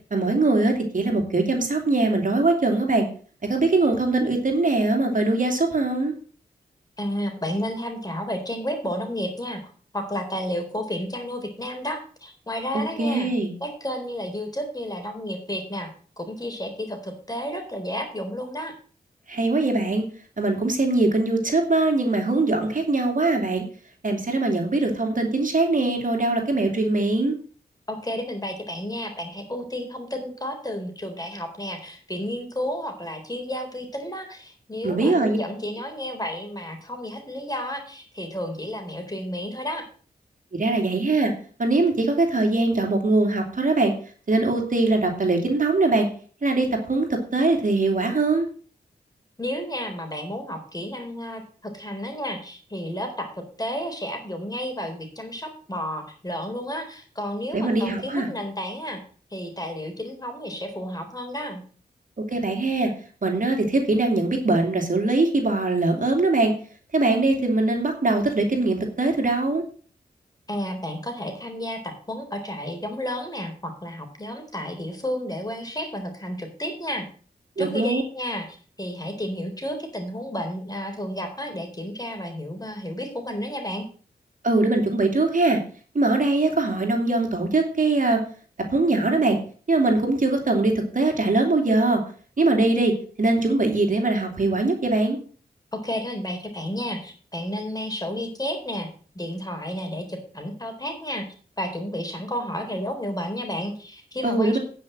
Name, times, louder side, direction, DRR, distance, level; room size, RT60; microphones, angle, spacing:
voice 1, 0.1-3.1 3.4-6.1 13.0-13.5 19.3-20.0 20.4-23.6 24.0-27.3 34.8-35.4 40.5-41.3 41.6-43.9 44.3-46.1 46.4-48.4 57.5-58.3 62.3-62.9 63.2-66.5 66.9-69.6 77.6-78.0 84.4-85.6 85.9-88.2 88.7-89.4 89.7-92.0 92.4-95.2 104.2-104.6, right 2 dB, 50° right, 4 dB, 2.7 m, -22 dB
voice 2, 7.0-13.3 13.6-15.9 16.2-18.7 27.9-39.8 49.4-59.0 59.3-61.6 70.5-77.0 77.6-83.9 95.7-98.9 99.1-101.2 101.6-104.6, equal, 20° left, 5 dB, 3.9 m, -32 dB
9.8 x 5.8 x 7.5 m, 0.42 s
cardioid pair, 40°, 17 cm